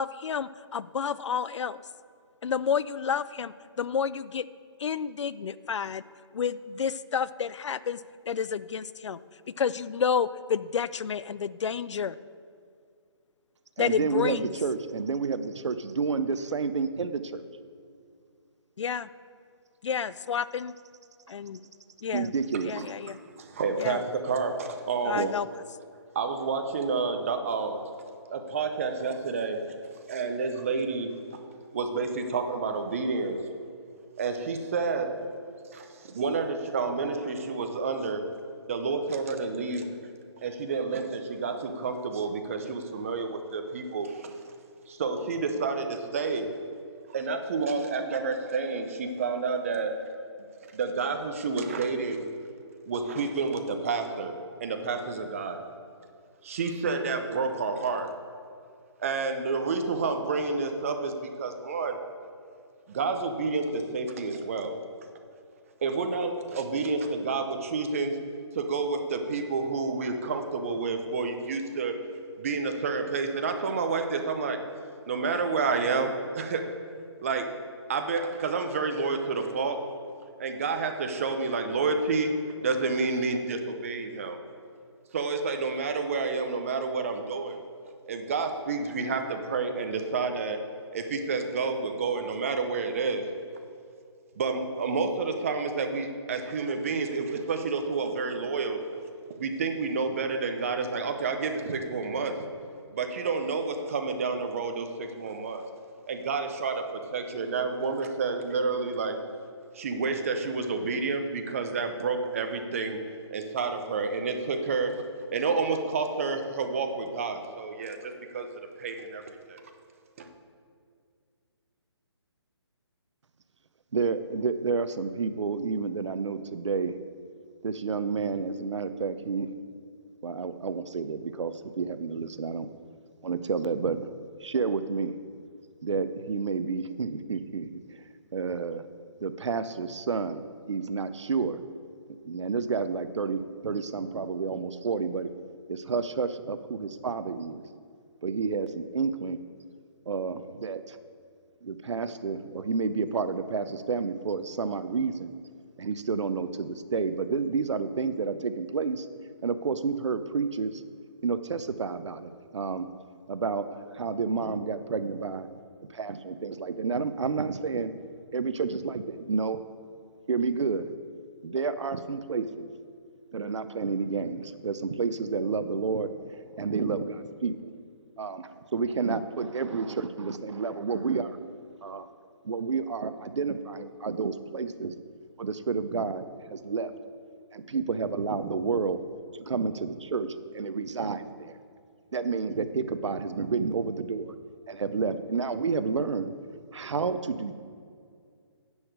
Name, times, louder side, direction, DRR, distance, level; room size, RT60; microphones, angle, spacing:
voice 1, 0.0-1.8 2.4-4.4 4.8-6.0 6.3-8.0 8.3-9.2 9.6-12.2 13.8-14.5 18.8-19.1 19.8-20.7 21.3-21.6 22.0-22.3 22.7-23.2 23.8-24.0 25.0-25.5, left 7 dB, 85° left, 17 dB, 0.4 m, -30 dB
voice 2, 13.8-17.4 22.1-22.8 25.2-25.3 123.9-127.0 127.6-129.5 130.2-132.7 133.2-134.1 134.4-135.2 135.8-138.0 138.3-138.8 139.2-141.6 142.2-145.3 145.7-147.6 148.2-149.4 150.1-151.0 151.6-155.3 155.8-159.1 159.4-160.8 161.2-162.9 163.3-165.5 165.9-168.0 168.3-169.6 170.3-171.0 171.4-172.7 173.3-177.7 178.2-181.4 181.8-182.1 182.4-184.9 185.4-186.9 187.5-189.0 189.4-191.5 192.1-194.3 194.7-196.3 196.7-197.5, right 5 dB, 80° right, 12 dB, 0.6 m, -30 dB
voice 3, 23.4-25.2 26.1-27.8 28.3-29.6 30.1-31.1 31.7-33.4 34.2-35.1 35.7-38.2 38.7-39.9 40.4-44.3 44.9-46.5 47.1-49.9 50.7-52.2 52.9-54.3 54.6-55.6 56.4-58.1 59.0-62.0 62.9-64.7 65.8-68.2 68.5-71.9 72.4-74.6 75.1-76.6 77.2-77.4 77.9-79.8 80.4-82.3 82.6-84.4 85.1-87.6 88.1-90.6 90.9-93.2 94.4-98.8 99.3-102.5 102.9-105.7 106.1-109.2 109.7-113.0 113.3-115.0 115.3-118.5 118.8-119.6 120.2-120.3, right 4 dB, 30° right, 6 dB, 0.7 m, -29 dB
9.6 x 4.8 x 6.5 m, 2.3 s
hypercardioid pair, 170°, 15 cm